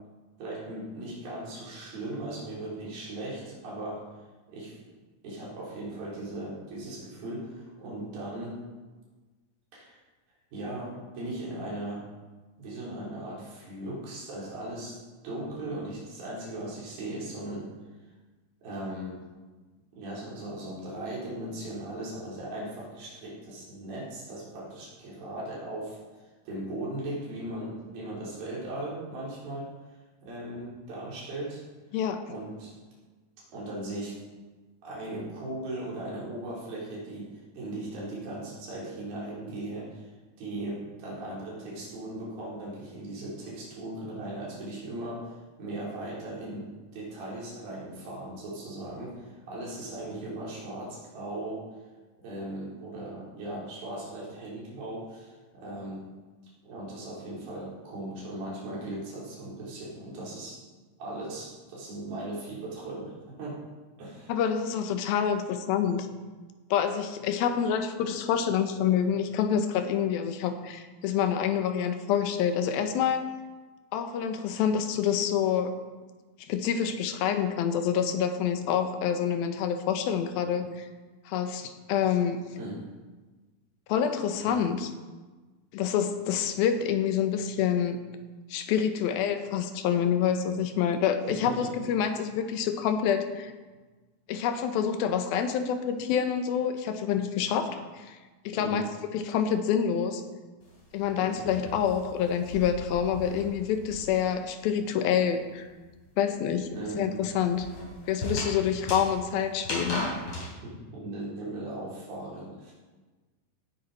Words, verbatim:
vielleicht n nicht ganz so schlimm, also mir wird nicht schlecht, aber ich ich habe auf jeden Fall diese dieses Gefühl. Und dann ja, bin ich in einer wie so in einer Art Flux, da ist alles dunkel und ich das Einzige, was ich sehe, ist so 'n, ähm, ja, so so so 'n dreidimensionales, aber sehr einfach gestricktes Netz, das praktisch gerade auf dem Boden liegt, wie man wie man das Weltall manchmal, ähm, darstellt. Ja. Und und dann sehe ich eine Kugel oder eine Oberfläche, die in die ich dann die ganze Zeit hineingehe, die dann andere Texturen bekommt. Dann gehe ich in diese Texturen rein, als würde ich immer mehr weiter in Details reinfahren sozusagen. Alles ist eigentlich immer schwarz-grau, ähm, oder ja, schwarz, leicht hellgrau. Ähm, ja, und das ist auf jeden Fall komisch und manchmal glitzert's so 'n bisschen und das ist alles. Das sind meine Fieberträume. Aber das ist doch total interessant. Boah, also ich ich habe 'n relativ gutes Vorstellungsvermögen. Ich konnte mir das grad irgendwie also ich habe mir jetzt meine eigene Variante vorgestellt. Also erst mal auch voll interessant, dass du das so spezifisch beschreiben kannst, also dass du davon jetzt auch, äh, so 'ne mentale Vorstellung grade hast. Ähm Mhm. voll interessant. Das ist das wirkt irgendwie so 'n bisschen spirituell fast schon, wenn du weißt, was ich meine. Da ich habe das Gefühl, meins ist wirklich so komplett ich habe schon versucht, da was rein zu interpretieren und so, ich habe es aber nicht geschafft. Ich glaube, Mhm. meins ist wirklich komplett sinnlos. Ich meine, deins vielleicht auch oder dein Fiebertraum, aber irgendwie wirkt es sehr spirituell. Weiß nicht, sehr Mhm. interessant. Als würdest du so durch Raum und Zeit schweben. Um den Himmel auffahren.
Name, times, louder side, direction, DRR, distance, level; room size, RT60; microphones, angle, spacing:
voice 1, 0.4-4.1 4.5-4.8 5.2-8.6 9.7-10.0 10.5-12.1 12.6-17.7 18.6-19.2 19.9-30.0 30.2-31.6 32.3-32.8 33.5-34.2 34.8-40.1 40.4-46.7 46.9-51.7 52.2-56.1 56.6-60.6 61.0-63.6 64.0-64.3 82.6-82.9 84.4-84.6 91.3-91.7 98.5-98.9 101.2-101.6 106.7-107.1 110.9-112.7, right 1 dB, 75° right, -6 dB, 5.6 m, -38 dB
voice 2, 64.3-66.1 66.7-73.2 73.9-75.7 76.4-80.9 81.3-82.4 83.9-84.9 85.7-88.0 88.5-93.5 94.3-98.2 98.5-98.8 99.1-100.2 100.9-105.7 106.2-106.7 107.0-107.7 108.1-110.1, left 8 dB, 80° left, 8 dB, 2.7 m, -27 dB
sound 1, 100.6-104.4 104.6-110.5, equal, 40° left, 4.8 m, -38 dB
17.0 x 9.4 x 4.2 m, 1.3 s
omnidirectional pair, 4.3 m